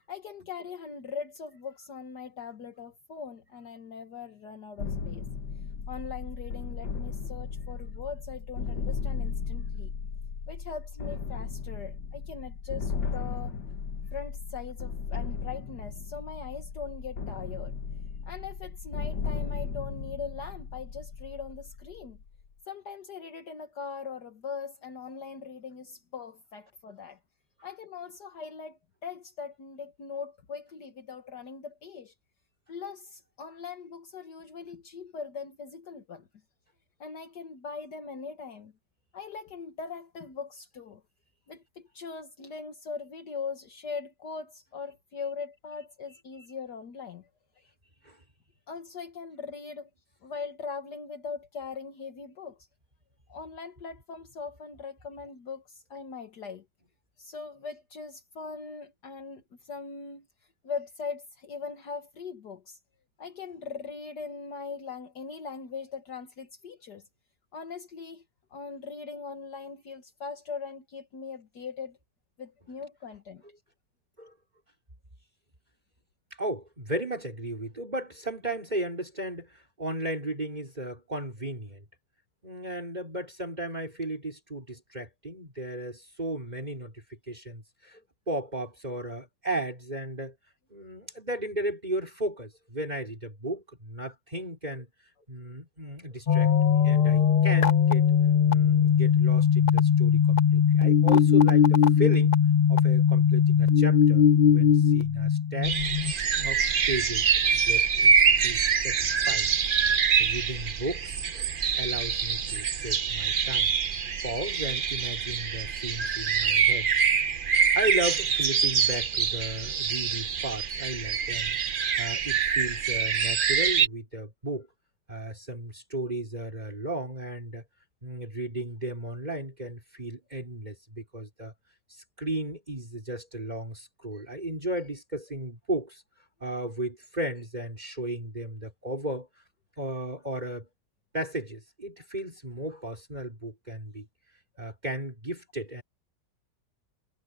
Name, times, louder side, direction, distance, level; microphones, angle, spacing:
voice 1, 0.1-5.3 5.9-9.9 10.5-13.5 14.1-17.8 18.2-22.2 22.7-27.2 27.6-32.1 32.7-36.3 37.0-38.7 39.1-41.0 41.5-47.3 48.7-49.9 50.2-52.7 53.3-56.7 57.2-60.3 60.6-62.8 63.2-67.0 67.5-68.2 68.5-72.0 72.4-73.4, left 5 dB, 65° left, 2.0 m, -40 dB
sound 1, 4.8-22.5, left 5 dB, 80° left, 2.2 m, -35 dB
voice 2, 76.4-81.8 82.4-88.0 88.3-90.3 90.7-94.9 95.3-98.1 98.4-102.3 102.7-105.8 106.3-109.5 110.2-111.5 111.8-113.7 114.2-116.9 117.7-121.6 122.0-124.7 125.1-127.6 128.0-131.5 132.2-136.0 136.4-139.3 139.8-140.7 141.1-144.1 144.6-145.8, right 1 dB, 20° right, 4.8 m, -35 dB
sound 2, 96.3-106.1, left 8 dB, 45° left, 0.6 m, -20 dB
sound 3, 105.6-123.9, right 6 dB, 55° right, 0.6 m, -25 dB
omnidirectional pair, 2.0 m